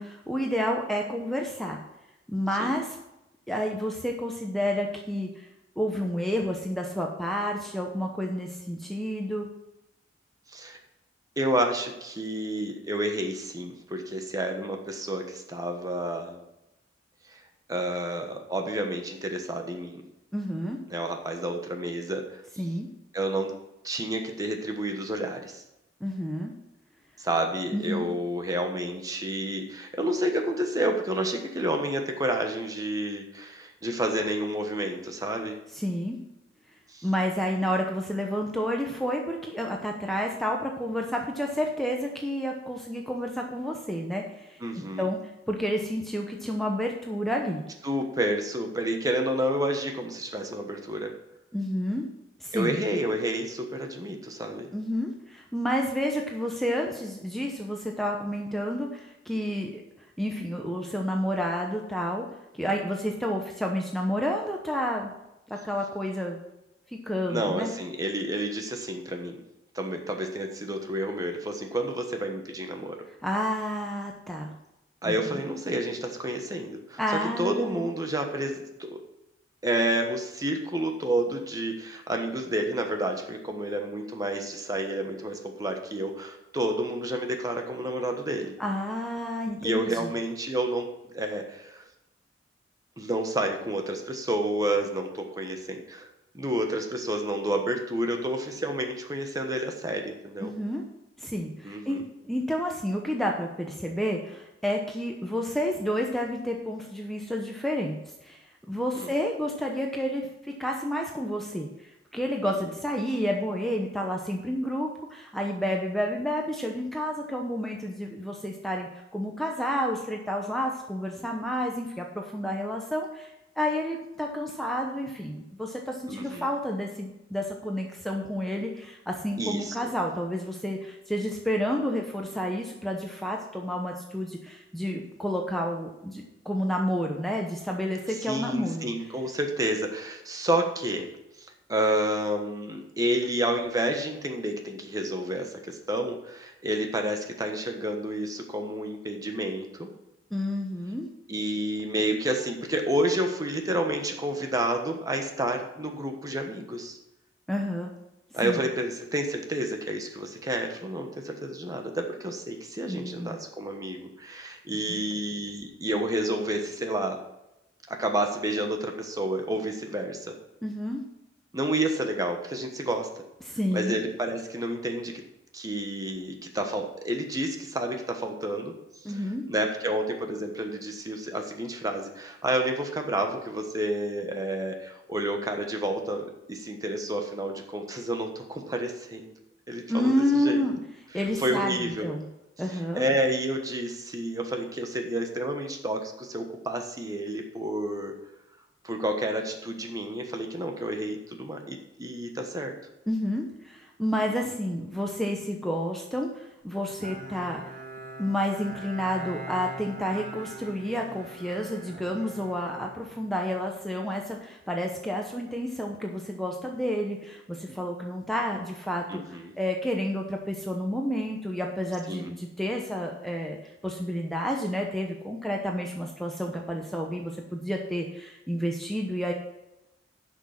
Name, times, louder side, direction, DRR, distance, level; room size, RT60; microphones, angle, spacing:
voice 1, 0.0-1.8 2.3-3.0 3.5-5.5 5.8-9.5 20.3-20.8 22.6-22.9 26.0-26.5 27.7-28.1 35.7-36.2 37.0-47.6 51.5-52.0 52.4-52.7 54.7-59.8 60.2-62.2 62.5-65.2 65.5-66.4 66.9-67.7 73.2-74.5 75.0-75.4 77.0-77.9 88.6-90.1 100.4-100.8 101.2-123.3 123.6-138.9 150.3-151.1 157.5-157.9 158.4-158.6 162.9-163.4 164.9-165.0 170.6-171.0 173.4-174.0 179.0-179.4 189.9-190.8 191.1-192.2 192.6-193.0 203.1-207.6 208.2-223.6 223.8-229.3, equal, ahead, 0 dB, 0.9 m, -30 dB
voice 2, 10.5-10.8 11.4-16.5 17.3-17.4 17.7-20.0 20.9-22.4 23.1-23.5 23.8-25.6 27.2-35.6 36.9-37.1 44.6-45.1 47.8-51.1 52.5-54.7 67.3-69.4 69.7-73.0 75.0-79.0 79.6-88.6 89.6-90.9 91.1-91.8 93.0-96.1 96.3-100.5 101.6-102.0 108.9-109.1 112.4-112.5 126.1-126.5 129.4-129.7 138.2-141.1 141.4-149.9 151.3-157.0 158.3-167.2 167.9-170.3 171.5-173.1 173.7-175.2 175.5-178.7 179.0-189.3 189.7-190.7 191.1-192.1 192.7-198.1 198.8-202.7 219.1-219.5 222.1-222.3, right 1 dB, 20° right, 4 dB, 1.3 m, -30 dB
Bowed string instrument, 207.0-213.7, right 2 dB, 40° right, 2.8 m, -42 dB
10.5 x 6.1 x 5.9 m, 0.92 s
head